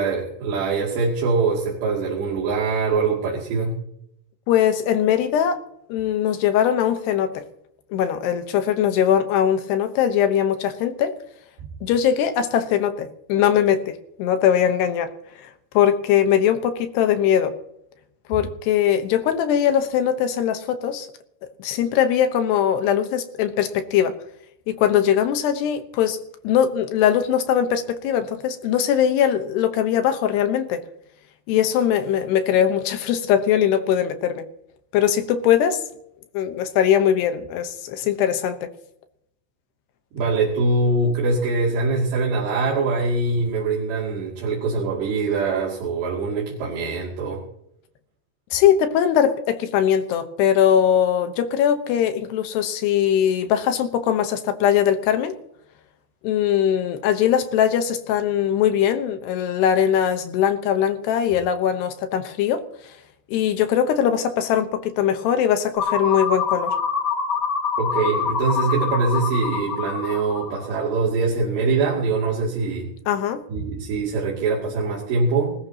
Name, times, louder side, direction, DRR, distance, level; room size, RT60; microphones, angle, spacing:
voice 1, 0.0-3.8 11.6-11.7 40.1-47.4 67.8-72.9 73.5-75.5, right 3 dB, 85° right, -4 dB, 5.0 m, -23 dB
voice 2, 4.5-5.6 5.9-7.4 7.9-11.2 11.8-15.1 15.4-17.6 18.3-21.1 21.6-24.2 24.7-26.2 26.4-30.8 31.5-34.4 34.9-35.8 36.3-38.7 48.5-55.3 56.2-62.6 63.3-66.8 73.1-73.4, left 9 dB, 80° left, 8 dB, 3.2 m, -21 dB
sound 1, 65.8-70.8, left 5 dB, 40° left, 1.3 m, -25 dB
20.0 x 19.5 x 3.0 m, 0.75 s
omnidirectional pair, 4.8 m